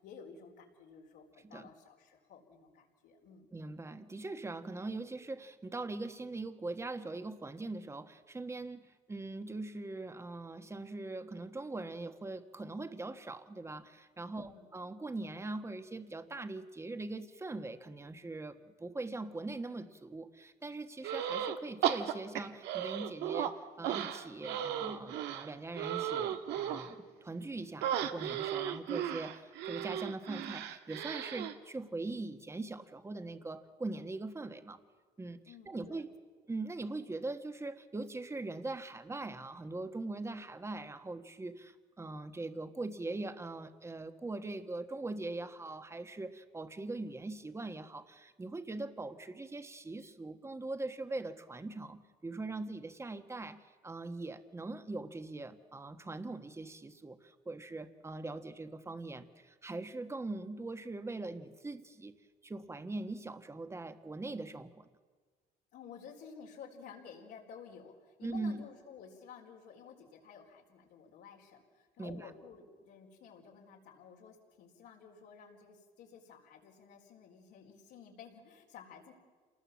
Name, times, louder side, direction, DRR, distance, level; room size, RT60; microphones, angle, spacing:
voice 1, 0.0-3.5 14.4-14.7 35.5-36.1 65.7-79.1, left 6 dB, 80° left, -1 dB, 4.4 m, -53 dB
voice 2, 3.5-34.8 35.2-35.4 35.7-36.1 36.5-62.2 62.4-64.9 68.2-68.6 72.0-72.3, right 2 dB, 15° right, 9 dB, 1.4 m, -41 dB
sound 1, 21.0-21.6 21.8-23.5 23.8-26.9 27.8-31.5, right 10 dB, 90° right, 1.4 m, -35 dB
27.5 x 20.0 x 7.5 m, 1.5 s
cardioid pair, 110°, 17 cm